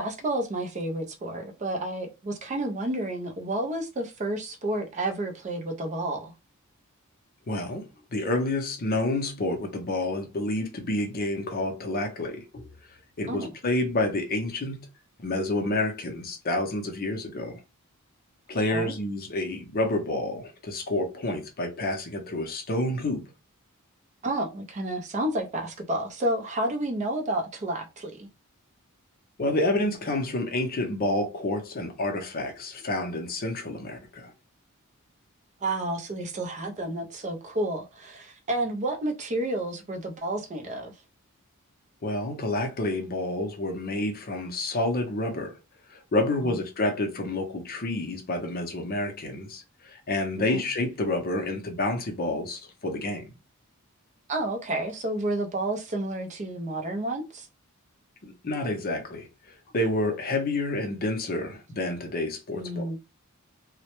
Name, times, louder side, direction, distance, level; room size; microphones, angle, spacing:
voice 1, 0.0-6.3 13.3-13.5 18.6-18.9 24.2-28.3 35.6-40.9 46.4-46.5 50.5-50.6 54.3-57.5 62.6-63.0, right 1 dB, 30° right, 0.4 m, -30 dB
voice 2, 7.5-12.7 13.2-14.9 15.2-17.6 18.5-23.2 29.4-34.3 42.0-45.6 45.9-53.2 58.2-59.3 59.7-62.9, left 2 dB, 40° left, 0.5 m, -29 dB
2.1 x 2.0 x 2.9 m
head